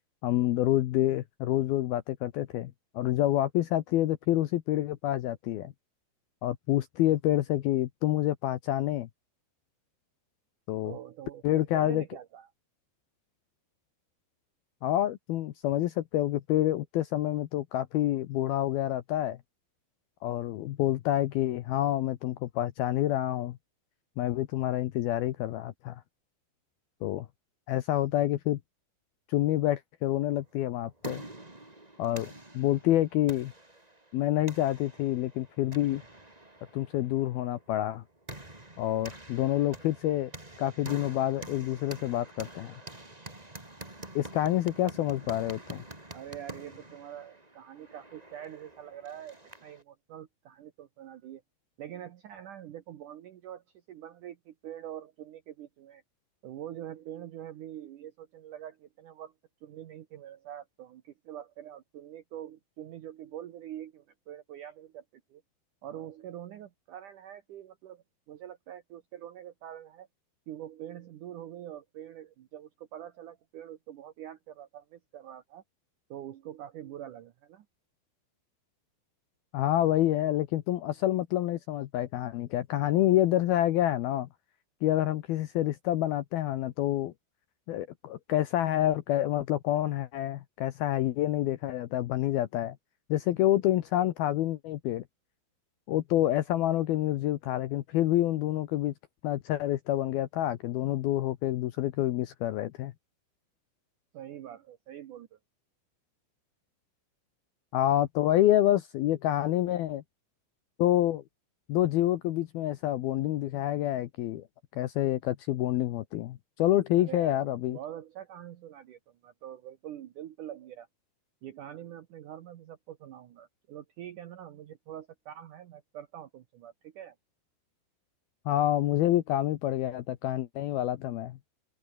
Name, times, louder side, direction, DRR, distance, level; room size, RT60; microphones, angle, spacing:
voice 1, 0.2-5.7 6.4-9.1 10.7-10.9 11.4-12.0 14.8-19.4 20.2-23.6 24.2-26.0 27.0-27.3 27.7-28.6 29.3-31.2 32.0-33.5 34.1-36.0 36.7-38.0 38.8-40.3 40.6-42.7 44.2-45.8 79.5-84.3 84.8-87.1 87.7-92.8 93.1-95.0 95.9-98.9 99.2-102.9 107.7-110.0 110.8-111.2 111.7-114.4 114.7-117.8 128.5-131.4, left 13 dB, 75° left, 2.2 m, -28 dB
voice 2, 10.8-12.5 46.1-51.4 51.8-56.0 56.4-59.3 59.6-65.0 65.3-65.4 65.8-70.1 70.5-75.6 76.1-77.7 104.1-105.4 117.0-117.4 117.7-120.9 121.4-127.2, right 11 dB, 75° right, 1.8 m, -44 dB
sound 1, 30.6-49.8, right 2 dB, 10° right, 2.3 m, -47 dB
open air
omnidirectional pair, 5.6 m